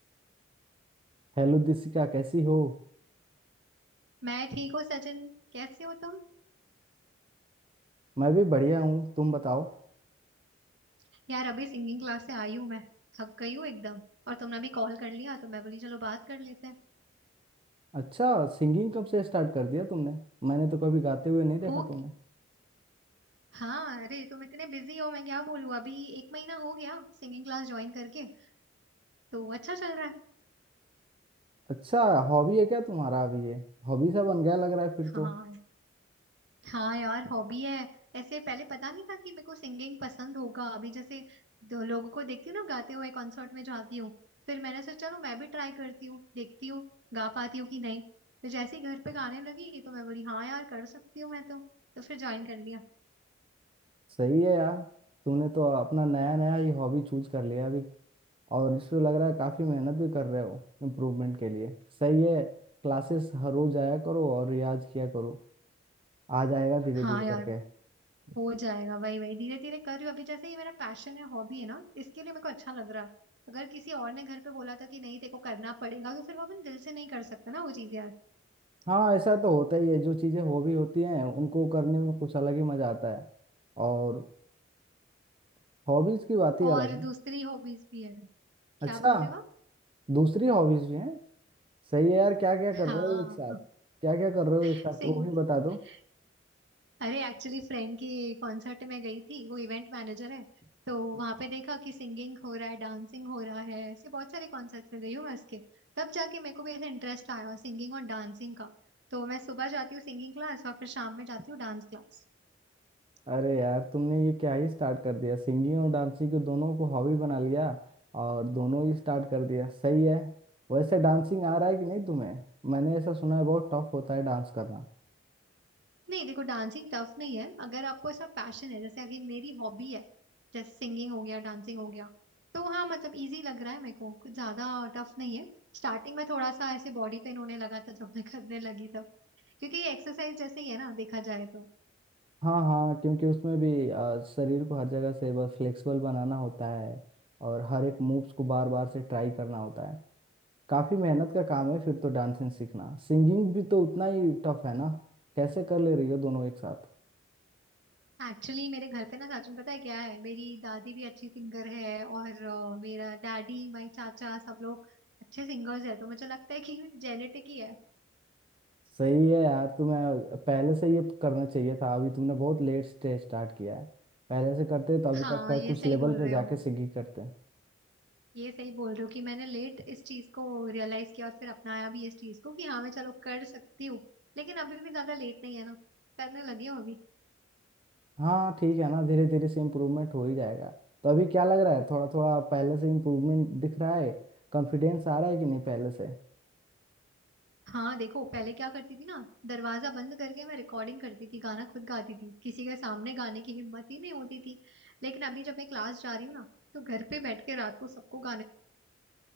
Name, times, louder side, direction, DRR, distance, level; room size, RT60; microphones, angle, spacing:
voice 1, 1.4-2.7 8.2-9.7 17.9-22.0 31.8-35.3 54.2-54.9 55.3-57.9 58.5-61.7 62.0-62.5 62.8-65.4 66.3-67.6 78.9-83.2 83.8-84.2 85.9-87.0 88.8-89.3 90.1-91.2 91.9-93.5 94.0-95.8 113.3-117.8 118.1-120.3 120.7-124.9 142.4-147.0 147.4-150.0 150.7-155.0 155.4-156.8 169.0-173.9 174.3-177.3 188.2-190.7 191.0-194.2 194.5-196.2, right 2 dB, 30° right, 9 dB, 0.7 m, -28 dB
voice 2, 4.2-6.2 11.3-12.9 13.1-16.7 21.6-21.9 23.5-28.3 29.3-30.2 35.1-35.6 36.6-37.9 38.1-44.1 44.5-46.8 47.1-48.0 48.4-51.6 52.0-52.8 66.9-67.5 68.4-73.1 73.5-78.1 86.6-88.3 88.8-89.4 92.8-93.6 94.6-95.3 95.9-96.0 97.0-100.4 100.9-105.6 106.0-108.7 109.1-112.0 126.1-130.1 130.5-132.1 132.5-135.5 135.8-139.0 139.6-141.7 158.2-164.8 165.3-167.8 175.1-176.6 178.3-184.0 184.4-185.8 186.2-187.0 197.7-206.5 206.7-208.4, right 1 dB, 65° right, 7 dB, 2.1 m, -37 dB
16.5 x 9.0 x 8.1 m, 0.66 s
head